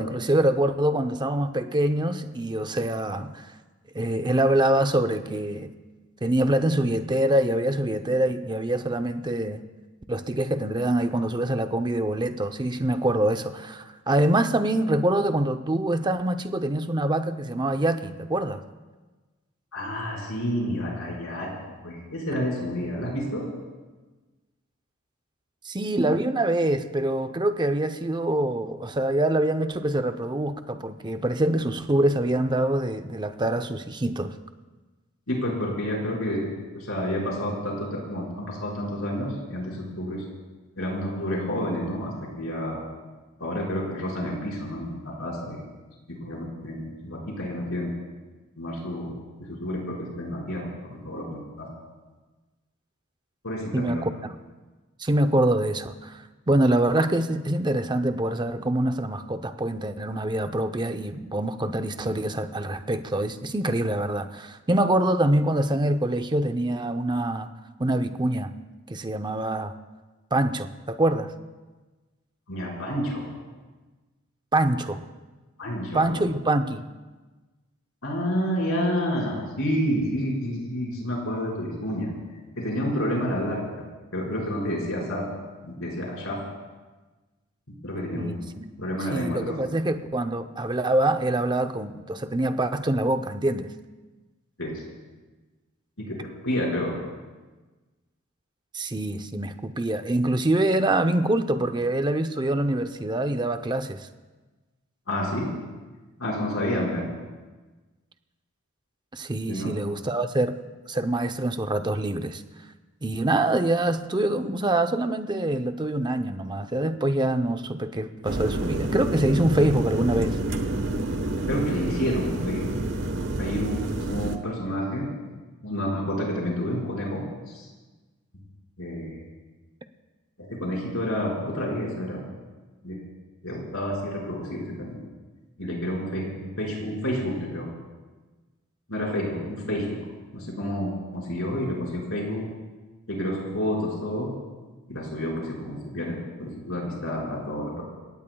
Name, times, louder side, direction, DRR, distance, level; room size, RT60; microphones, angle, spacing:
voice 1, 0.0-3.5 3.9-5.7 6.2-9.6 10.1-18.6 25.6-34.3 53.7-54.3 55.0-67.5 67.8-68.5 68.9-69.7 70.3-71.3 74.5-75.0 75.9-76.8 88.1-88.7 89.1-93.7 98.7-104.1 109.1-110.6 110.9-112.4 113.0-120.4, right 1 dB, 20° right, 8 dB, 0.7 m, -25 dB
voice 2, 19.7-21.5 21.8-23.5 35.3-36.5 36.7-40.2 40.8-42.8 43.4-45.6 46.1-47.9 48.6-51.7 53.4-54.0 72.5-73.3 75.6-76.3 78.0-82.1 82.6-83.8 84.1-85.2 85.6-86.4 87.8-88.4 88.8-89.6 94.6-94.8 96.0-97.0 105.1-105.5 106.2-107.0 109.5-109.8 121.5-122.7 123.4-125.1 125.6-127.7 128.8-129.2 130.4-132.2 132.8-133.0 133.4-135.0 135.6-137.7 138.9-140.0 140.3-142.5 143.1-144.3 144.9-147.8, equal, 75° left, -3 dB, 5.1 m, -29 dB
sound 1, 118.2-124.4, right 1 dB, 60° right, 1.1 m, -28 dB
30.0 x 17.5 x 2.3 m, 1.2 s
head